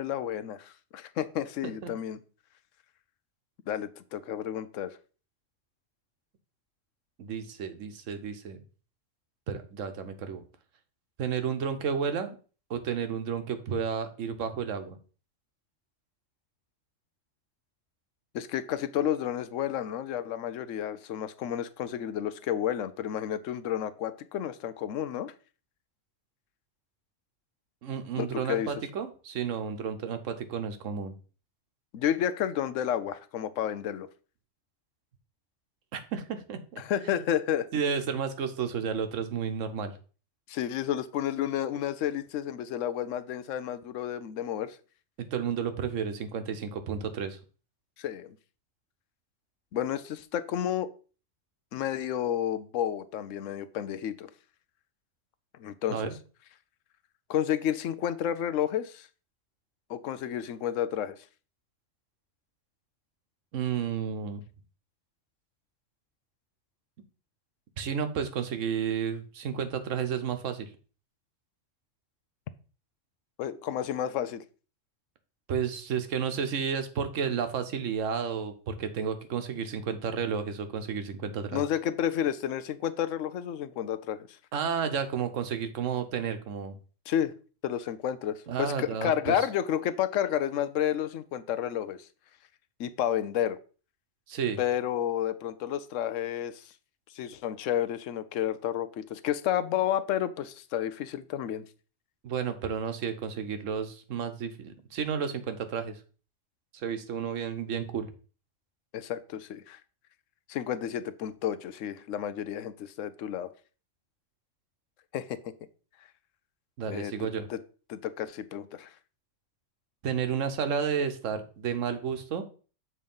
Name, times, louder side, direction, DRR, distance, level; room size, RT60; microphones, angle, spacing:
voice 1, 0.0-2.2 3.7-5.0 18.3-25.3 28.2-28.7 31.9-34.1 36.8-37.7 40.5-44.8 48.0-48.4 49.7-50.9 51.7-54.3 55.6-56.0 57.3-59.1 59.9-61.2 73.4-74.4 81.5-84.4 87.1-87.3 87.6-92.0 92.8-93.6 94.6-96.7 97.1-101.7 108.9-109.8 110.5-113.5 115.1-115.4 116.9-117.1 117.5-117.6 117.9-118.9, left 10 dB, 85° left, 14 dB, 1.0 m, -31 dB
voice 2, 7.2-8.6 9.5-10.4 11.2-12.3 12.7-15.0 27.8-31.1 35.9-36.8 37.7-39.9 45.2-47.4 55.9-56.1 63.5-64.4 67.8-70.7 75.5-81.6 84.5-86.8 88.5-89.4 94.3-94.6 102.2-106.0 106.7-108.1 116.8-117.5 120.0-122.4, right 7 dB, 90° right, 9 dB, 1.2 m, -32 dB
7.0 x 3.2 x 5.3 m, 0.37 s
omnidirectional pair, 1.3 m